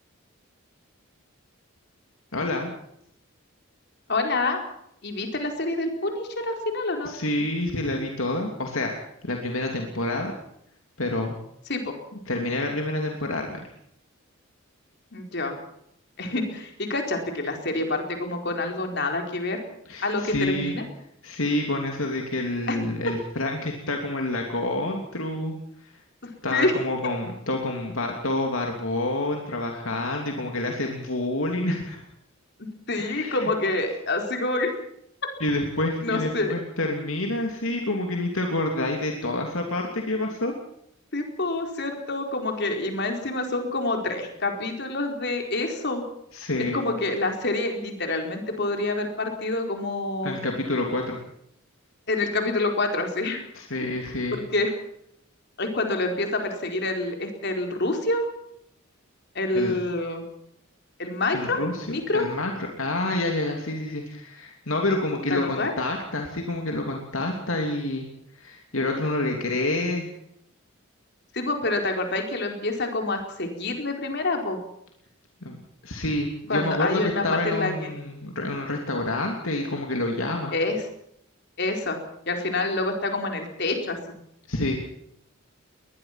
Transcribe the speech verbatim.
Hola. Hola, ¿y viste la serie del Punisher al final o no? Sí, sí la vi toda. O sea, la primera temporada, pero Sí, po. terminé la primera temporada, la vi. Yo. ¿Y cachaste que la serie parte como con algo nada que ver a lo que termina? Sí, sí, con eso de que el, el Frank está como en la constru, está Sí. como con todo, con ba- todo barbón, trabajando y como que le hacen bullying. Sí, como que, así como que, Y después, y no después sé. termina así, como que ni te acordáis de toda esa parte que pasó. Tipo, ¿cierto? Como que, y más encima son como tres capítulos de eso. Es como Sí, que la serie literalmente podría haber partido al como capítulo cuatro. en el capítulo cuatro así. Sí, sí. Porque es cuando lo empieza a perseguir el, este, el Rucio, El, el, el El Micro, Rusio, Micro, el macro. Ah, ya, ya, ya, sí, sí, sí. No, pero como que ¿te lo acordás? contacta, así como que lo contacta y, y el otro no le cree. Sí, pues, pero ¿te acordáis que lo empieza como a seguir de primera, pues? No. Sí, yo me Cuando acuerdo hay que una estaba parte en en la que un, en un restaurante y como que lo llama. es eso, y al final luego está como en el techo, así. Sí,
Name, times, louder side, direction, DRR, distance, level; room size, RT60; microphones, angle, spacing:
voice 1, 2.3-2.7 7.0-8.9 9.3-10.3 11.0-11.4 12.3-13.7 19.9-20.7 21.2-25.5 25.8-25.9 26.4-32.0 33.0-33.5 35.4-40.5 46.3-46.8 50.2-51.2 53.5-54.4 59.5-59.7 61.3-61.9 62.1-68.1 68.4-70.1 75.4-75.6 75.8-80.5 84.5-84.8, left 2 dB, 70° left, 2 dB, 3.1 m, -28 dB
voice 2, 4.1-4.6 5.0-7.1 11.7-11.9 15.1-15.6 16.2-19.6 20.0-20.8 22.7-22.8 26.2-26.7 32.6-34.7 36.0-36.5 41.1-46.0 46.7-50.3 52.1-53.4 54.3-54.7 55.6-58.2 59.3-60.2 61.0-61.6 61.9-62.2 65.3-65.7 71.3-74.6 76.5-77.9 80.5-80.8 81.6-82.0 82.3-84.0, left 2 dB, 55° left, 3 dB, 4.5 m, -27 dB
21.5 x 21.0 x 6.0 m, 0.74 s
head